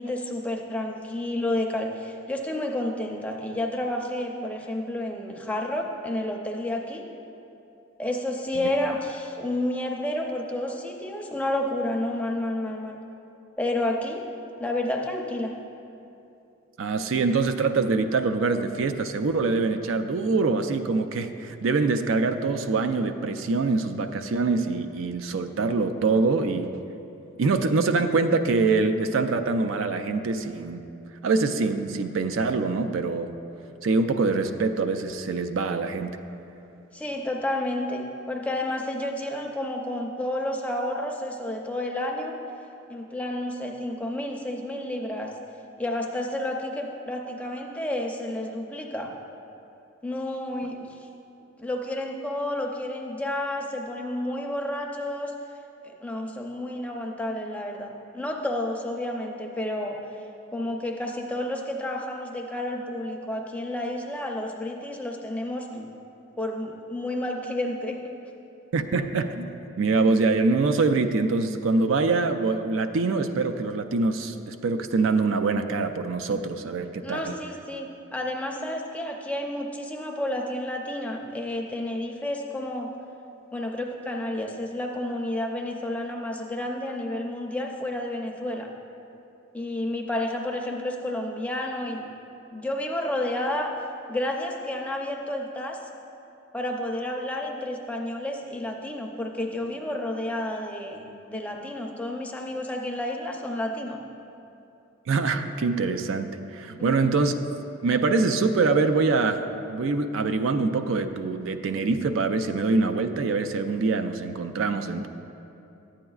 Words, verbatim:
súper tranquilo, de cal... Yo estoy muy contenta y ya trabajé, por ejemplo, en Hard Rock, en el hotel de aquí. Eso sí era pf, un mierdero por todos sitios, una locura, ¿no? Mal, mal, mal, mal. Pero aquí, la verdad, tranquila. Ah, sí, entonces tratas de evitar los lugares de fiesta, seguro le deben echar duro, así como que deben descargar todo su año de presión en sus vacaciones y, y soltarlo todo y, y no, te- no se dan cuenta que están tratando mal a la gente sin, a veces sin, sin pensarlo, ¿no? Pero sí, un poco de respeto a veces se les va a la gente. Sí, totalmente, porque además ellos llegan como con todos los ahorros, eso, de todo el año, en plan, no sé, cinco mil, seis mil libras, y a gastárselo aquí que prácticamente se les duplica. No, y lo quieren todo, lo quieren ya, se ponen muy borrachos, eh, no, son muy inaguantables, la verdad. No todos, obviamente, pero como que casi todos los que trabajamos de cara al público aquí en la isla, a los britis los tenemos por muy mal cliente. Mira, vos ya, ya no, no soy briti, entonces cuando vaya voy- latino, espero que los latinos, espero que estén dando una buena cara por nosotros, a ver qué No, tal. sí, sí. Además, ¿sabes qué? Aquí hay muchísima población latina. Eh, Tenerife es como, bueno, creo que Canarias es la comunidad venezolana más grande a nivel mundial fuera de Venezuela. Y mi pareja, por ejemplo, es colombiano y yo vivo rodeada, gracias que han abierto el T A S para poder hablar entre españoles y latinos, porque yo vivo rodeada de, de latinos. Todos mis amigos aquí en la isla son latinos. Qué interesante. Bueno, Mm. entonces, me parece súper. A ver, voy a, voy a ir averiguando un poco de tu, de Tenerife para ver si me doy una vuelta y a ver si algún día nos encontramos en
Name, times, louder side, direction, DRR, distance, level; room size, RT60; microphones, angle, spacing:
voice 1, 0.0-7.1 8.0-13.0 13.6-14.3 14.6-15.6 36.9-42.4 42.9-45.4 45.8-49.1 50.0-50.9 51.6-55.3 55.8-60.0 60.5-65.9 66.4-68.0 77.0-82.9 83.5-88.7 89.5-92.1 92.5-93.7 94.1-95.8 96.5-104.0 106.8-107.0, left 1 dB, 5° left, 1 dB, 0.5 m, -30 dB
voice 2, 16.8-26.8 27.4-30.9 31.2-33.3 33.8-36.2 68.7-69.5 69.8-77.4 105.1-107.3 107.8-115.1, right 3 dB, 65° right, 8 dB, 0.4 m, -24 dB
12.0 x 8.8 x 2.3 m, 2.8 s
head